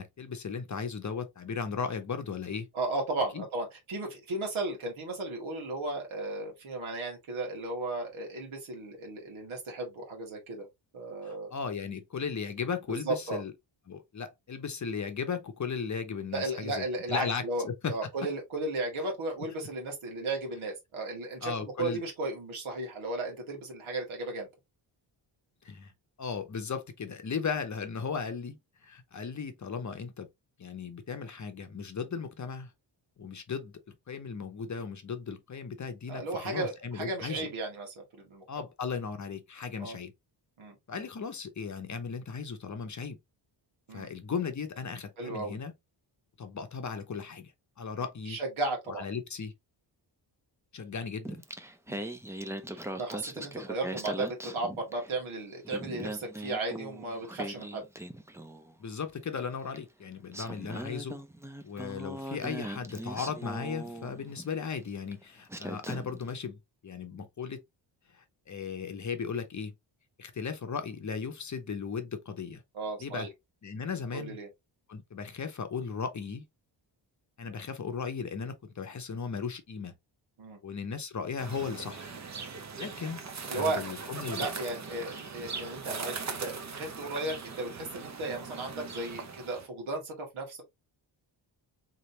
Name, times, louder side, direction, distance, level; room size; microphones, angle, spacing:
voice 1, 0.0-2.7 3.3-3.4 11.2-13.5 13.9-17.9 21.4-22.0 25.6-25.9 26.2-30.3 30.6-32.7 33.2-33.7 34.1-37.5 38.5-40.1 40.9-43.2 43.9-45.7 46.4-47.5 47.8-48.4 48.9-49.5 50.7-51.4 58.8-61.2 61.6-67.6 68.1-69.7 70.2-72.6 73.0-73.3 73.6-74.4 74.9-76.4 77.4-79.9 80.6-82.1 82.8-84.5, left 5 dB, 35° left, 0.8 m, -36 dB
voice 2, 2.7-10.7 10.9-11.5 12.9-13.4 16.3-24.5 36.1-38.4 39.8-40.0 40.6-40.8 43.9-44.1 45.2-45.6 48.3-49.0 51.9-52.0 52.7-57.8 72.7-73.3 74.1-74.5 80.4-80.6 83.5-83.9 84.3-90.6, right 2 dB, 80° right, 2.0 m, -35 dB
Singing, 51.2-55.2 55.5-58.7 59.8-59.9 60.3-64.5 65.1-65.2 65.5-66.3, right 1 dB, 5° right, 0.5 m, -40 dB
sound 1, 81.4-89.7, right 5 dB, 35° right, 0.8 m, -40 dB
3.8 x 3.3 x 2.8 m
cardioid pair, 105°, 48 cm